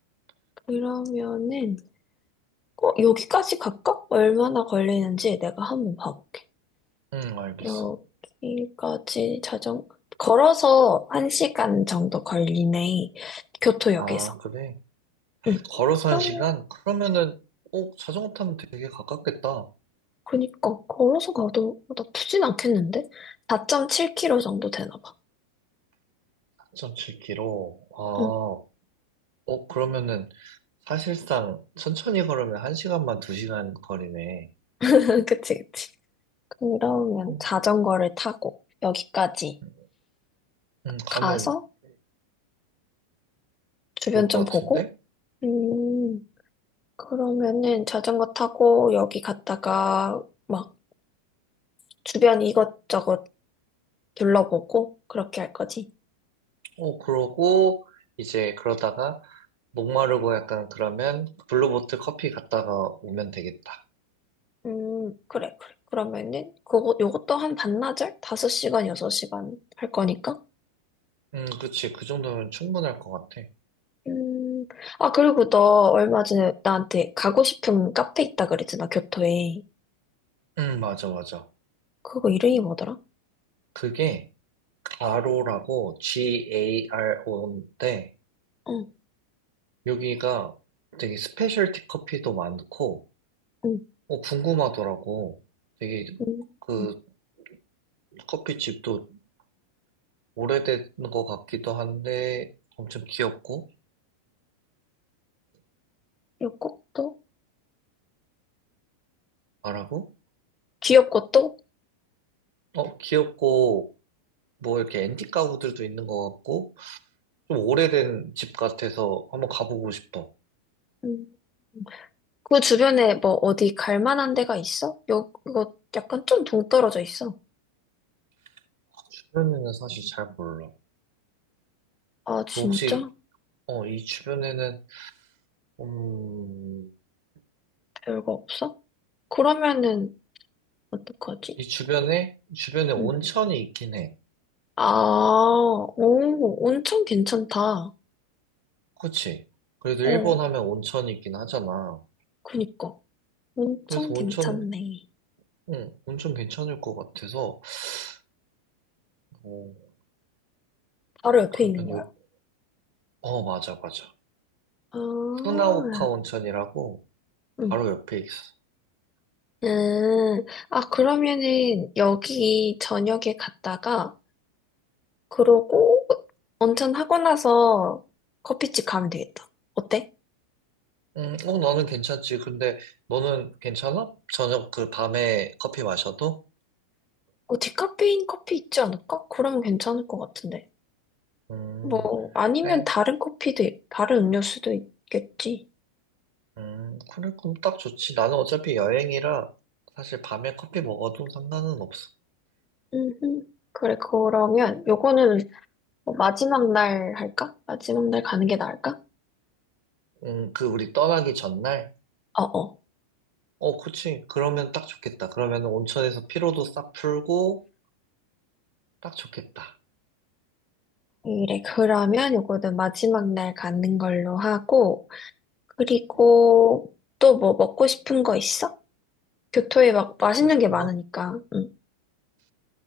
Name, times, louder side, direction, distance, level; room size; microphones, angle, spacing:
voice 1, 0.7-1.8 2.8-6.2 7.6-8.0 8.4-9.9 10.2-14.3 15.5-15.6 16.1-16.5 20.3-25.0 28.1-28.3 34.8-35.9 36.6-38.6 38.8-39.6 41.1-41.6 44.0-44.8 45.4-46.2 47.0-50.2 50.5-50.7 52.1-53.2 54.2-55.9 64.6-70.4 74.1-79.6 82.0-83.0 88.7-88.9 93.6-93.8 96.2-96.5 96.8-96.9 106.4-107.1 110.8-111.6 121.0-121.3 121.8-122.1 122.5-125.7 125.9-127.3 132.3-133.1 138.1-138.7 139.3-140.1 140.9-141.6 143.0-143.1 144.8-147.9 150.0-150.4 152.4-152.9 153.6-155.0 161.2-162.0 164.9-166.1 167.6-167.8 169.6-174.1 175.3-176.2 176.6-178.0 178.4-179.4 179.8-180.0 187.5-190.6 191.8-194.9 195.1-195.6 202.9-203.4 203.7-205.5 206.1-209.0 212.3-212.7 221.2-225.3 225.8-226.9 227.2-228.7 229.5-231.7, left 6 dB, 20° left, 0.4 m, -23 dB
voice 2, 7.1-7.9 14.0-14.7 15.4-17.3 17.7-19.7 26.7-28.6 29.5-30.6 30.9-34.5 37.3-37.4 40.8-41.5 44.1-44.9 56.8-57.8 58.2-59.4 59.7-63.8 71.3-73.5 80.6-81.4 83.7-84.2 84.8-88.1 89.9-90.5 90.9-93.0 94.1-95.4 95.8-96.2 96.7-97.0 98.1-99.2 100.4-102.5 102.8-103.6 109.6-110.0 112.7-113.9 114.6-117.0 117.5-120.3 129.1-130.7 132.6-133.0 133.7-135.1 135.8-136.9 141.6-144.1 149.0-149.4 149.8-152.0 153.9-154.7 155.7-158.2 159.4-159.7 161.8-162.0 163.2-164.1 165.4-167.0 167.7-168.5 181.1-186.4 191.5-192.1 192.6-192.8 196.6-199.5 200.0-202.1 210.2-211.9 213.6-217.6 219.0-219.7 230.7-230.9, right 9 dB, 55° right, 0.8 m, -27 dB
12.0 x 12.0 x 2.3 m
figure-of-eight pair, 90°, 0 cm